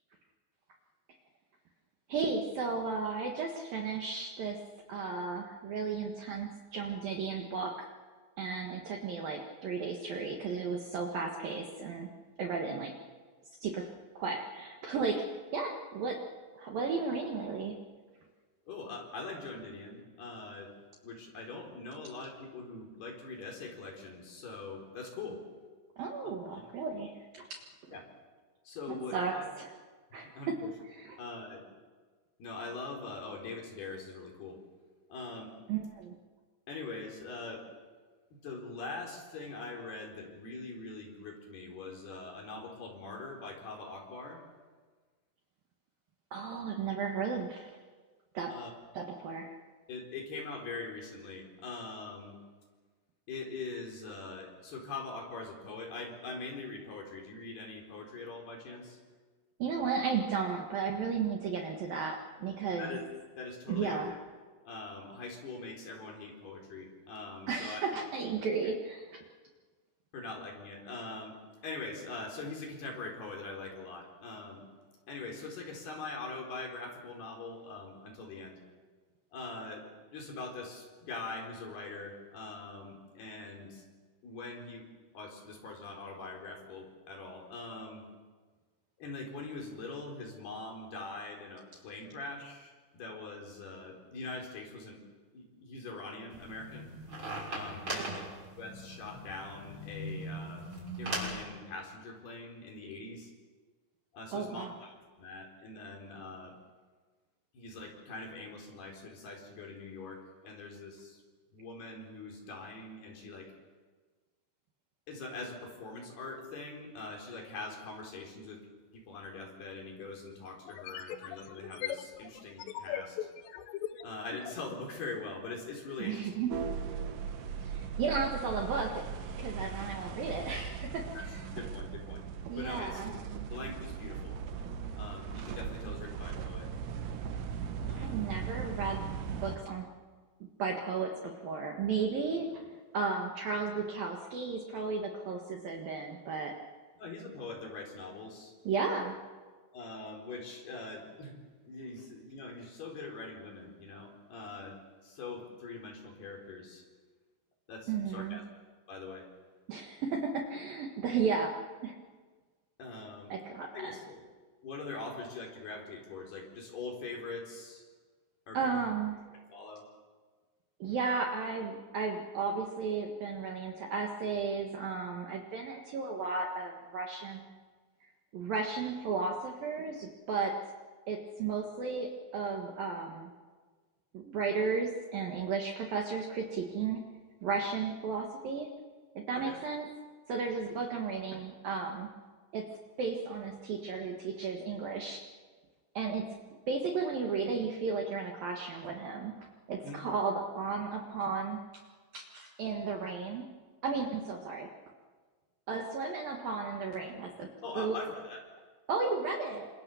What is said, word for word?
Hey, so uh, I just finished this uh, really intense Joan Didion book, and it took me like three days to read because it was so fast paced, and I read it in like super quick. But like, yeah, what what have you been reading lately? Oh, I, I like Joan Didion, uh, which I don't know a lot of people who like to read essay collections, so that's cool. Oh, Um, really? yeah. So That what I, sucks. unfortunately, uh, no, I love, uh, oh, David Sedaris is really cool. Um, Mm. anyways, uh, the last thing I read that really, really gripped me was uh, a novel called Martyr by Kava Akbar. Oh, I've never heard of that Uh, that before. it, it came out very recently. Um, It is uh so Kava Akbar is a poet. I I mainly read poetry. Do you read any poetry at all by chance? You know what? I don't, but I really need to get into that That because, is that is totally yeah, okay. Um, high school makes everyone hate poetry. Um, so I I agree. for not liking it. Um, anyways, uh, so he's a contemporary poet that I like a lot. Um, anyways, so it's like a semi-autobiographical novel um, until the end. Uh, just about this guy who's a writer, um, and when he, oh, it's- this part's not autobiographical at all. Um, and like when he was little, his mom died in a plane crash that was uh, the United States wasn't. He's Iranian American, um, and the U S shot down a uh, Iranian passenger plane in the eighties. Uh, so Oh his mom wow. died from that, and then uh, he's like kind of aimless in life, so he decides to go to New York. And there's this woman who's dying, and she like it's a, as a performance art thing. Uh, she like has conversations with people on her deathbed, and he goes and talks to her, and it turns out that they have this interesting past. Uh, I didn't sell the book very well, but it's it's really interesting. You don't have to sell the book because then I won't read it. Good point, good point. But no, it's Yeah, the language is beautiful. Um, you can definitely tell it's written by a poet. I've never read books on by poets before. Maybe um, Charles Bukowski. He's probably the closest I've been, but Oh, he's a poet that writes novels. yeah. Um, which uh, he's you know he's so good at writing women. You know, uh, so three dimensional characters. That's sarcasm, Hmm. by the way. Yeah, Um, I got I that. guess what other authors do you like to gravitate towards? Like just old favorites or people who Um, you can follow? Yeah, I've I've obviously been really into essays. Um, I've been into a lot of Russian Russian philosophers, but it's mostly of um, writers and English professors critiquing Russian philosophy, if that Okay. makes sense. So there's this book I'm reading. Um, it's based on this teacher who teaches English, and it's basically when you read it, you feel like you're in a classroom with him. It's Mm. called On a Pond in the Rain. I mean, I'm so sorry. A Swim in a Pond in the Rain. That's the, Oh, I, the I've read that. Oh, you read it.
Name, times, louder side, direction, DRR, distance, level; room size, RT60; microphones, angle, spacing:
voice 1, 2.1-4.6 4.9-7.9 8.4-12.1 12.4-12.9 13.6-13.9 14.2-15.3 15.5-16.2 16.5-17.7 26.0-27.6 28.9-29.7 30.1-30.6 31.0-31.2 35.7-36.1 46.3-47.8 48.3-48.5 48.9-49.6 59.6-63.0 63.7-64.1 67.5-69.2 98.0-98.2 104.3-104.7 126.0-126.5 127.6-131.4 132.5-133.1 138.0-139.0 139.4-139.9 140.6-146.5 148.6-149.2 157.9-158.4 159.7-161.5 161.8-161.9 163.3-163.9 168.5-169.2 170.8-177.6 178.3-180.5 181.1-183.3 184.1-187.0 187.4-188.7 189.2-189.9 190.3-192.1 192.5-192.6 193.0-195.2 195.9-196.3 196.7-201.6 202.1-203.5 203.8-204.7 205.7-207.5 207.8-208.0 208.9-209.7, right 5 dB, 60° right, 2 dB, 2.7 m, -34 dB
voice 2, 18.7-20.7 21.0-25.4 26.2-26.7 27.9-28.1 28.6-29.5 30.4-30.7 31.2-31.6 32.4-34.6 35.1-35.5 36.7-37.7 38.3-44.4 48.5-48.7 49.9-52.4 53.3-59.0 62.8-63.0 63.4-64.2 64.6-68.0 68.3-68.7 70.1-71.4 71.6-74.6 75.1-78.6 79.3-79.9 80.1-83.8 84.2-84.9 85.1-88.1 89.0-95.0 95.3-96.9 97.5-98.3 98.6-100.7 101.0-103.3 104.1-106.5 107.5-111.2 111.5-113.5 115.1-118.6 118.9-123.3 124.0-126.3 128.0-128.3 131.1-132.2 132.6-133.3 133.5-134.4 135.0-136.7 137.8-138.2 147.0-148.5 149.7-154.8 155.0-156.8 157.7-158.4 158.9-159.3 162.8-163.3 163.7-164.2 164.6-167.8 168.5-168.9 169.5-169.9 189.4-189.6 190.8-190.9 199.8-200.0 207.6-208.4, left 3 dB, 55° left, 1 dB, 5.8 m, -43 dB
sound 1, 96.3-101.4, right 1 dB, 25° right, 7.0 m, -40 dB
sound 2, 119.2-119.3 120.7-124.6, left 11 dB, 80° left, 3.6 m, -40 dB
sound 3, 126.5-139.6, right 7 dB, 85° right, 1.8 m, -38 dB
27.5 x 26.5 x 7.0 m, 1.4 s
omnidirectional pair, 5.9 m